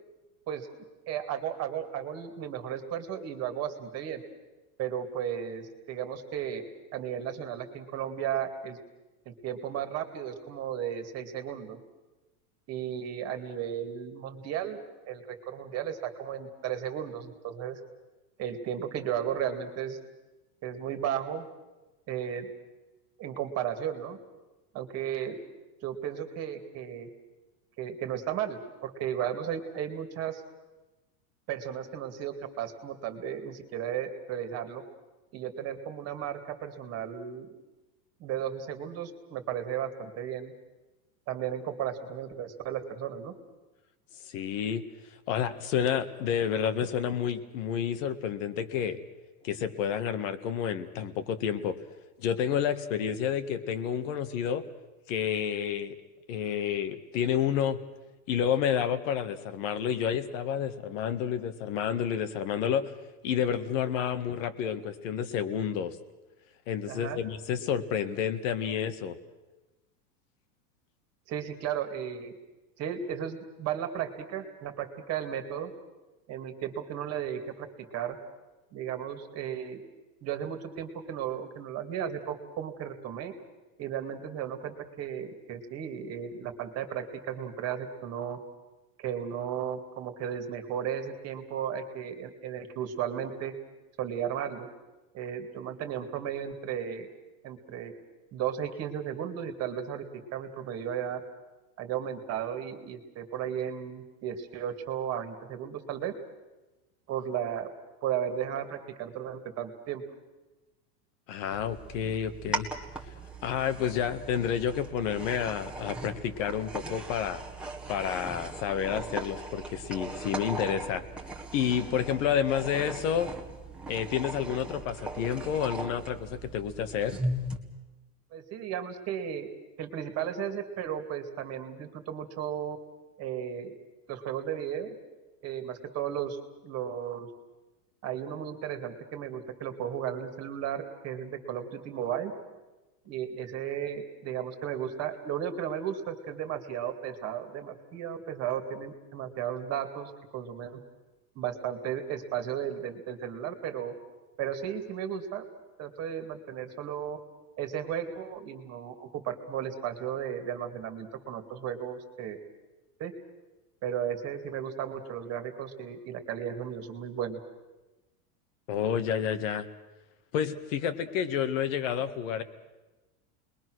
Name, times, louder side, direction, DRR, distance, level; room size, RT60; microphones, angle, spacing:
voice 1, 1.1-4.2 4.8-6.6 6.9-8.8 9.3-11.8 12.7-14.8 15.1-17.8 18.4-20.0 20.6-21.5 22.1-22.5 23.2-24.2 24.7-25.4 25.8-27.1 27.8-30.4 31.5-34.8 35.3-37.5 38.2-40.5 41.3-43.3 66.9-67.2 71.3-72.4 72.8-75.7 76.3-78.2 78.7-79.8 80.2-83.3 83.8-88.4 89.0-93.5 94.0-94.7 95.1-97.1 97.4-97.9 98.3-101.2 101.8-106.1 107.1-107.7 108.0-110.0 128.3-129.5 129.8-132.8 133.2-133.8 134.1-135.0 135.4-137.3 138.0-142.3 143.1-150.8 151.4-153.9 154.4-155.4 155.8-157.2 157.6-162.4 163.0-163.1 163.8-167.4, right 9 dB, 35° right, 7 dB, 2.3 m, -34 dB
voice 2, 44.3-44.9 45.3-49.0 49.4-51.8 52.2-54.6 55.1-56.0 56.3-57.8 58.3-62.9 63.2-66.0 66.7-69.2 111.3-112.7 113.4-117.4 117.9-121.0 121.5-123.3 123.9-127.2 168.7-169.7 170.3-172.4, left 8 dB, 60° left, 11 dB, 1.9 m, -30 dB
sound 1, 111.5-127.6, right 2 dB, ahead, 1.7 m, -39 dB
29.5 x 21.5 x 6.4 m, 1.1 s
supercardioid pair, 160°, 43 cm